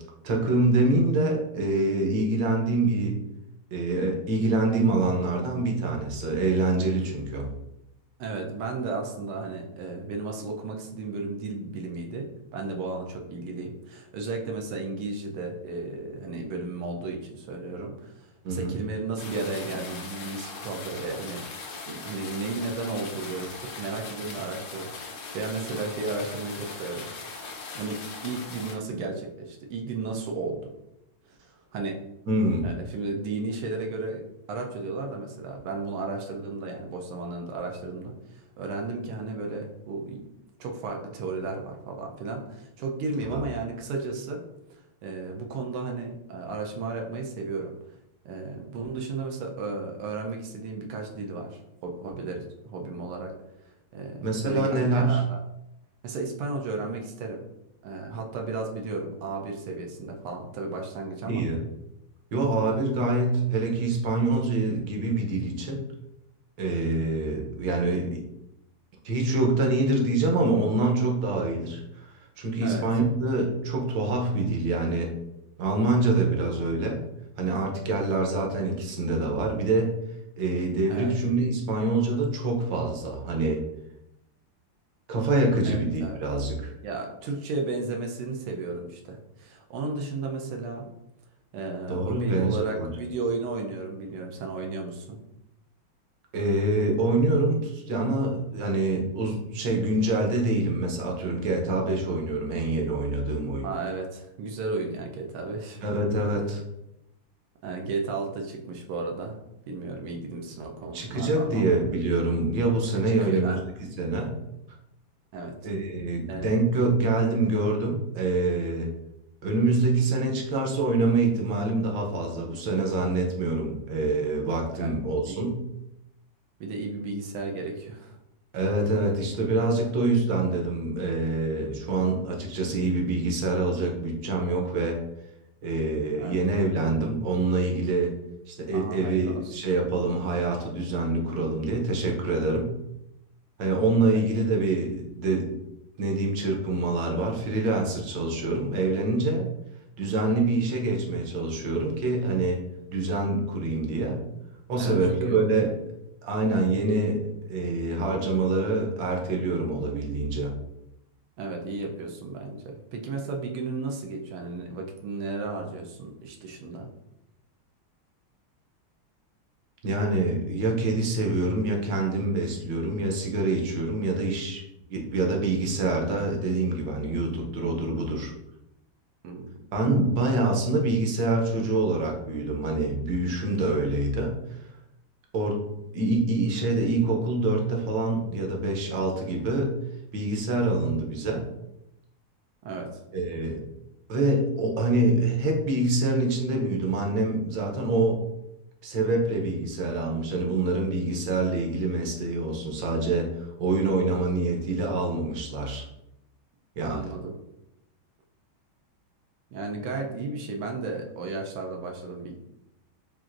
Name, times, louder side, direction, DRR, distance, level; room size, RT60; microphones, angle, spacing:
voice 1, 0.2-3.2 3.7-7.5 18.4-18.8 32.3-32.7 43.2-43.4 54.2-55.2 61.2-61.6 62.3-65.9 66.6-68.2 69.0-72.1 72.4-75.1 75.6-77.0 77.4-79.9 80.4-83.6 85.1-86.7 91.9-92.9 96.3-103.7 105.8-106.6 110.9-113.5 114.0-114.4 115.6-118.9 119.4-125.6 128.5-135.0 135.6-138.1 138.5-142.7 143.6-145.5 146.0-149.5 150.0-152.6 152.9-154.2 154.7-155.8 156.2-160.5 169.8-174.6 174.9-178.3 179.7-184.3 185.3-185.6 185.9-189.8 190.1-191.5 193.1-193.6 194.1-198.2 198.8-205.9 206.8-207.0, right 2 dB, 65° right, 1 dB, 1.3 m, -25 dB
voice 2, 8.2-21.4 21.9-27.1 27.8-30.7 31.3-32.0 32.6-40.2 40.6-44.4 44.7-48.0 48.2-53.3 53.6-55.4 56.0-57.4 57.8-61.5 72.6-72.9 80.9-81.2 85.6-86.2 86.8-90.9 91.5-95.2 103.6-106.0 106.4-106.5 107.6-109.4 109.7-111.7 113.1-113.6 115.3-115.5 116.3-116.5 124.8-125.0 125.2-125.5 126.6-128.2 129.8-129.9 136.2-136.4 138.7-139.6 154.8-155.4 161.4-166.9 179.2-179.5 192.6-192.9 206.8-207.4 209.5-212.4, right 3 dB, 85° right, 2 dB, 1.6 m, -34 dB
sound 1, 19.2-28.7, left 4 dB, 65° left, 0.9 m, -40 dB
7.3 x 2.5 x 2.5 m, 0.85 s
omnidirectional pair, 2.4 m